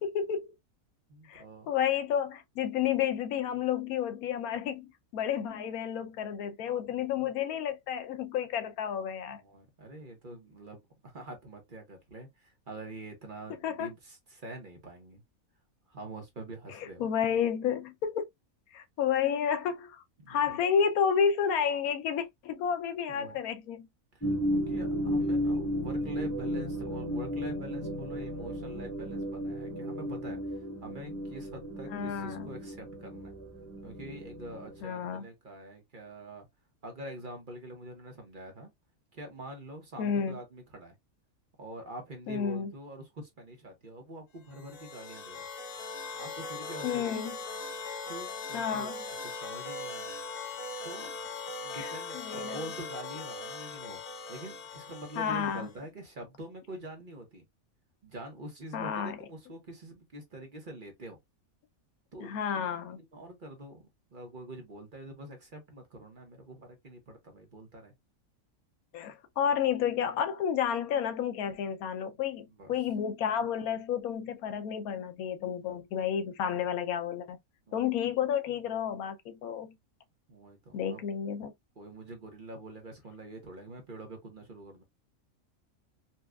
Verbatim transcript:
हाँ। वही तो। जितनी बेइज्जती हम लोग की होती है, हमारे बड़े भाई बहन लोग कर देते हैं, उतनी तो मुझे नहीं लगता है कोई करता होगा यार। और अरे ये तो मतलब आत्महत्या कर ले, अगर ये इतना तकलीफ सह नहीं पाएंगे। हम उस पर भी हंस रहे होते हैं। वही तो। वही ना। हंसेंगे तो भी सुनाएंगे कि देखो अभी भी हंस वही, रहे हैं। क्योंकि हमने ना वर्क लाइफ बैलेंस और वर्क लाइफ बैलेंस बोलो, इमोशनल लाइफ बैलेंस बनाया है कि हमें पता है हमें किस हद तक किस चीज़ को हाँ। एक्सेप्ट करना है। क्योंकि एक अच्छे आदमी हाँ। ने कहा है क्या, अगर एग्जाम्पल के लिए मुझे उन्होंने समझाया था कि मान लो सामने कोई हम्म। आदमी खड़ा है और आप हिंदी हम्म। बोलते हो और उसको स्पेनिश आती है और वो आपको भर भर के गालियां दे रहा है, आप तो थोड़ी देर हंसोगे, हम्म। क्यों? क्योंकि हाँ। आपको समझ ही नहीं आ रहा है। तो डिपेंड, वही अब ना। बोल तो गाली रहा है ना, लेकिन वो, लेकिन इसका मतलब ये हाँ। निकलता है कि शब्दों में कोई जान नहीं होती। जान उस चीज में होती है कि हाँ। तुम उसको किस किस तरीके से लेते हो। तो हाँ। इग्नोर कर दो। अगर कोई कुछ बोलता है तो बस एक्सेप्ट मत करो ना, मेरे को फर्क ही नहीं पड़ता भाई, बोलता रहे। और नहीं तो क्या। और तुम जानते हो ना तुम कैसे इंसान हो। कोई कोई बस। वो क्या बोल रहा है सो तुमसे फर्क नहीं पड़ना चाहिए तुमको कि भाई सामने वाला क्या बोल रहा है। तुम वही ठीक हो तो ठीक रहो, बाकी तो वही तो देख अब लेंगे सब। कोई मुझे गोरिल्ला बोलेगा इसका मतलब ये थोड़ा है कि मैं पेड़ों पे कूदना शुरू कर दूं।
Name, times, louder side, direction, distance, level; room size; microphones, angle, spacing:
voice 1, 0.0-0.5 1.3-9.4 13.6-13.9 16.7-18.2 18.7-23.9 31.9-32.5 34.8-35.2 40.0-40.4 42.3-42.7 46.8-47.4 48.5-49.0 51.7-52.6 55.2-55.7 58.7-59.2 62.2-63.0 68.9-77.4 77.7-79.7 80.7-81.5, left 8 dB, 85° left, 1.1 m, -31 dB
voice 2, 1.1-1.7 9.4-15.2 15.9-17.3 20.2-20.6 23.1-23.4 24.1-33.3 33.8-36.5 36.8-38.7 39.1-40.9 41.6-45.5 46.1-47.1 48.1-48.9 49.2-50.1 50.8-51.2 51.6-57.4 58.0-61.2 62.1-62.7 63.0-63.8 64.1-67.9 72.6-72.7 77.7-77.9 80.3-81.1 81.8-84.8, right 1 dB, 40° right, 1.0 m, -45 dB
sound 1, 24.2-34.8, equal, 15° left, 0.5 m, -34 dB
sound 2, 44.5-55.7, left 3 dB, 50° left, 0.7 m, -40 dB
4.2 x 2.3 x 2.3 m
omnidirectional pair, 1.5 m